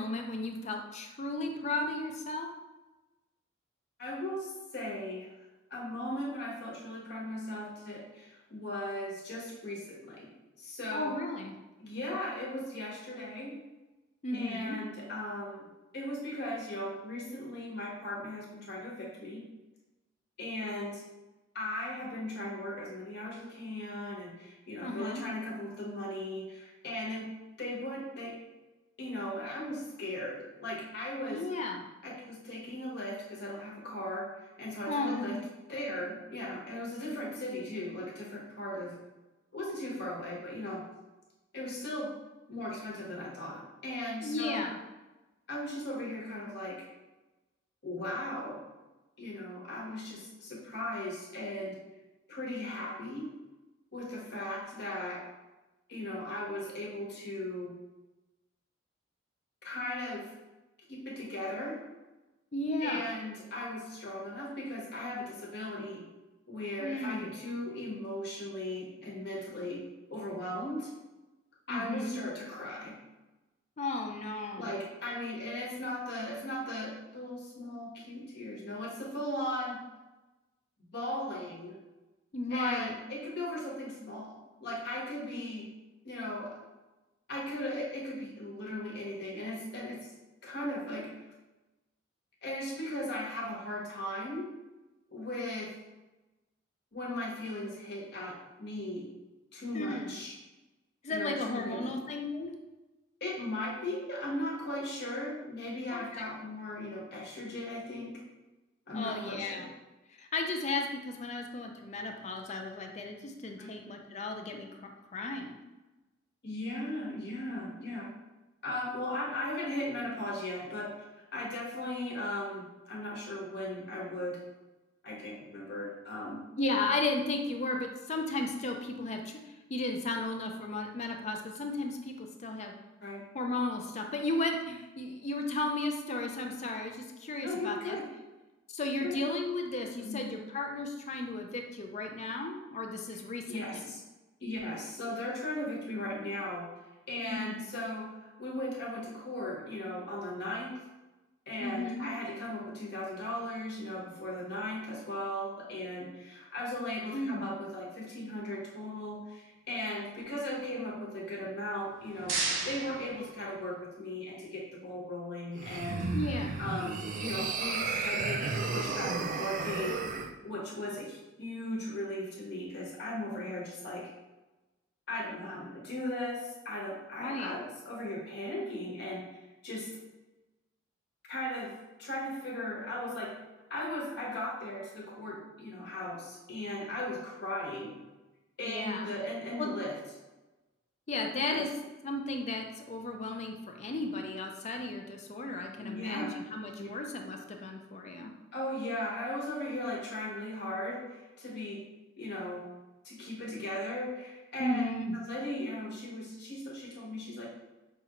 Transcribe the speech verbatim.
moment when you felt truly proud of yourself? I will say a moment when I felt truly proud of myself to was just recently. Oh, So, really? yeah, it was yesterday, Mhm. and, um, it was because, you know, recently my apartment has been trying to evict me, and I have been trying to work as many hours as I can and, you know, really Uh-huh. trying to come up with the money, and then they wouldn't they you know, and I was scared. Like, I was Yeah. I was taking a Lyft because I don't have a car, and so I took a Oh. Lyft there. Yeah, and it was a different city too, like a different part of it wasn't too far away, but, you know, it was still more expensive than I thought. And so Yeah. I was just over here kind of like, "Wow." You know, I was just surprised and pretty happy with the fact that, you know, I was able to kind of keep it together. Yeah. And I was strong enough because I have a disability where if I get Mm. too emotionally and mentally overwhelmed, I will Mhm. start to cry. Oh, no. Like, I mean, and it's not the it's not the the little small cute tears. No, it's the full on bawling. And Right. it could be over something small. Like I could be, you know, I could it it could be literally anything. And it's and it's kind of like and it's because I have a hard time with when my feelings hit at me too Hmm. much Is and that are like a too hormonal heavy. thing then? It might be, I'm not quite sure. Maybe I've Okay. got more, you know, estrogen, I think. I'm Oh, not quite yeah. sure. I just asked because when I was going through menopause, I was like that. It just didn't take much at all to get me cr crying. Yeah, yeah, yeah. Uh, well, I'm I haven't hit menopause yet, but I definitely, um, I'm not sure when I would. I can't remember. Um, Yeah, I didn't think you were, but sometimes still people have tr you didn't sound old enough for mon menopause, but sometimes people still have right. hormonal stuff. But you went you you were telling me a story, so I'm sorry. I was just No, curious you're about that. good. So you're Good. dealing with this. You Mhm. said your partner's trying to evict you right now, or this is recently? Yes. Yes. So they're trying to evict me right now. And Mhm. so we went I went to court, you know, on the ninth, and I Mhm. had to come up with two thousand dollars you know, before the ninth as well, and I was only able to come Mm. up with, like, fifteen hundred total, and because I came up with a good amount, you know, they were able to kinda work with me and to get the ball rolling, and, Yeah. um, you know, we started getting pushed back the court date, which was a huge relief to me because 'cause I'm over here just like, "I don't know how I'm gonna do this." I don't I I Right. was over here panicking and just kind of trying to figure I was like I was I got there to the court, you know, house, and I was crying in Yeah. the in in the Well, lift yeah, that because is something that's overwhelming for anybody outside of your disorder. I can yeah, imagine how much yeah. worse it must have been for you. Oh, yeah, and I was over here, like, trying really hard to be, you know, to keep it together, and Mhm. the lady, you know, she was she so she told me, she's like,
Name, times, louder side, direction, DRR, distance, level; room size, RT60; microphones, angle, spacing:
voice 1, 0.0-2.5 10.9-11.5 14.2-14.8 24.8-25.2 31.3-31.8 34.9-35.4 44.2-44.8 62.5-63.1 66.8-67.3 71.7-72.2 73.8-74.8 82.3-82.9 99.7-100.1 101.0-102.5 105.9-106.3 108.9-109.7 110.2-114.7 115.1-115.6 126.6-129.4 129.7-132.7 133.3-138.0 138.7-143.9 147.3-147.6 151.6-152.1 157.1-157.5 166.1-166.6 177.2-177.5 188.6-189.2 189.6-189.8 191.1-191.7 192.0-198.3 204.6-205.2, left 2 dB, 35° left, 3 dB, 0.4 m, -35 dB
voice 2, 4.0-5.3 5.7-10.3 10.6-11.1 11.8-13.6 14.3-15.7 15.9-19.4 20.4-21.0 21.5-27.3 27.6-28.3 29.0-31.4 32.0-35.4 35.7-39.0 39.5-40.8 41.5-42.1 42.5-44.6 45.5-46.9 47.8-48.6 49.2-51.8 52.3-53.3 53.9-55.2 55.9-57.7 59.6-60.3 60.9-61.8 62.8-66.0 66.5-69.8 70.1-70.9 71.7-73.0 74.6-79.8 80.9-81.8 82.5-85.7 86.0-86.6 87.3-90.1 90.4-91.1 92.4-94.5 95.1-95.7 96.9-99.1 99.5-100.4 101.1-102.0 103.2-108.1 108.9-109.6 113.6-113.7 116.4-118.1 118.6-120.9 121.3-124.4 125.0-126.4 133.0-133.2 137.4-138.0 139.0-139.2 140.0-140.3 143.5-144.0 144.4-146.7 147.1-150.8 151.5-166.1 166.6-170.0 170.4-174.1 175.1-179.3 179.6-179.9 181.3-183.3 183.7-188.0 188.6-190.0 191.5-191.7 195.8-196.3 196.8-196.9 198.5-201.8 202.2-202.6 203.0-204.8 205.3-207.4, left 1 dB, 60° left, -4 dB, 1.1 m, -37 dB
sound 1, 161.7-164.0, right 3 dB, 85° right, 0.7 m, -36 dB
sound 2, 165.5-170.3, right 4 dB, 45° right, 0.3 m, -33 dB
5.4 x 2.4 x 2.9 m, 1.1 s
head